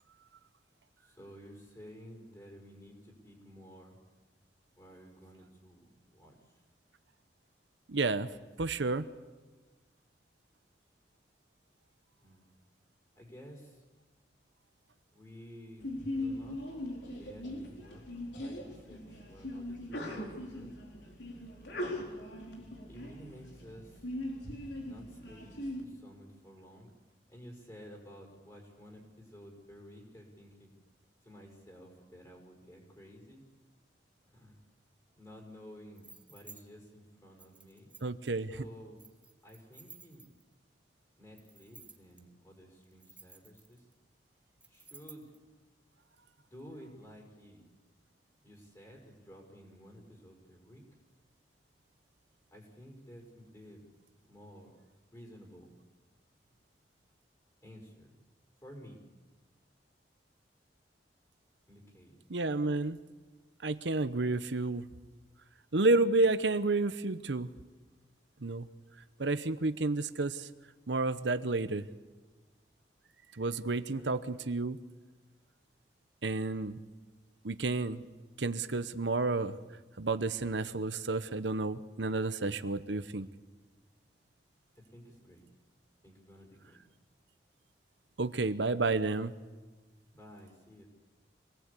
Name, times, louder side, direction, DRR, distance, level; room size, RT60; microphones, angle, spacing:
voice 1, 1.0-4.0 4.8-6.6 12.2-12.4 13.1-13.8 15.1-15.9 16.1-16.6 17.1-18.0 18.4-20.7 22.9-24.1 24.8-26.9 27.3-30.7 31.2-33.4 34.2-34.6 35.2-37.9 38.5-39.0 39.4-40.3 41.2-43.9 44.7-45.3 46.3-47.6 48.4-50.8 52.5-53.9 54.2-54.8 55.1-55.7 57.6-58.1 58.5-59.0 61.7-62.2 73.9-74.1 84.7-85.4 86.0-86.8 90.1-90.8, equal, 20° left, -2 dB, 5.1 m, -53 dB
voice 2, 7.9-8.3 8.6-9.1 38.0-38.5 62.3-63.0 63.6-64.9 65.7-67.5 68.4-68.7 69.2-70.5 70.9-71.8 73.3-74.8 76.2-76.8 77.4-78.0 78.4-79.6 80.0-83.3 88.2-89.3, right 3 dB, 85° right, 12 dB, 0.9 m, -30 dB
Sneeze, 15.8-25.8, left 1 dB, 80° left, 4.2 m, -40 dB
sound 1, 36.0-36.6 37.4-38.3 39.0-40.5 41.4-42.2 42.8-43.9 44.6-45.4, right 3 dB, 10° right, 1.3 m, -54 dB
25.5 x 18.5 x 8.4 m, 1.3 s
head